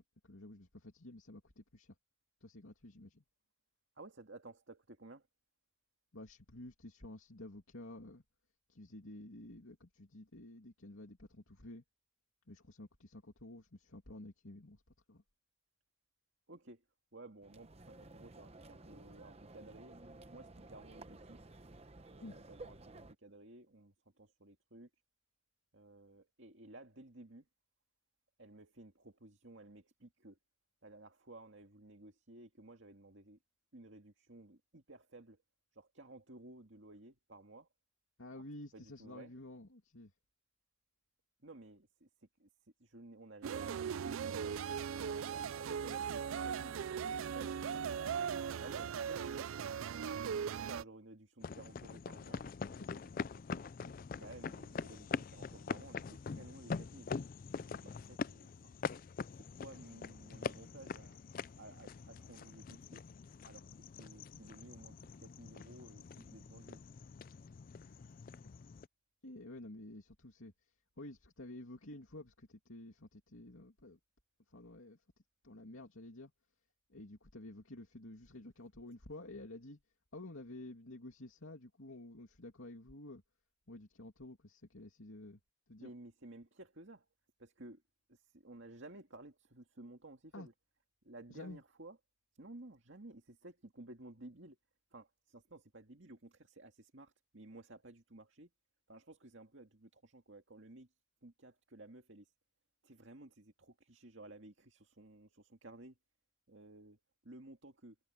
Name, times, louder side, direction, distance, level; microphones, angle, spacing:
voice 1, 0.2-1.9 2.4-3.2 6.1-8.2 8.7-11.8 12.5-14.8 15.1-15.2 22.2-22.4 38.2-40.1 53.5-53.9 68.4-68.5 69.2-70.5 71.0-74.0 74.5-75.0 75.4-76.3 76.9-79.8 80.1-83.2 83.7-85.4 85.7-85.9 90.3-90.5 91.3-91.6, left 1 dB, 85° left, 2.7 m, -51 dB
voice 2, 4.0-5.3 16.5-16.8 17.1-20.0 20.3-21.5 22.1-24.9 25.7-27.5 28.4-30.4 30.8-33.4 33.7-35.4 35.7-37.7 38.4-39.4 41.4-47.9 48.5-49.7 50.5-53.4 54.1-57.1 57.5-58.8 59.3-61.2 61.6-63.0 63.4-66.8 85.8-87.1 87.4-87.8 88.1-90.5 91.0-92.0 92.3-94.6 94.9-98.5 98.9-100.9 101.2-102.3 102.8-106.0 106.5-108.0, right 2 dB, 65° right, 2.1 m, -55 dB
sound 1, 17.4-23.1, right 2 dB, 30° right, 0.9 m, -54 dB
sound 2, 43.4-50.8, right 7 dB, 80° right, 0.4 m, -39 dB
sound 3, 51.4-68.9, left 5 dB, 45° left, 0.4 m, -44 dB
head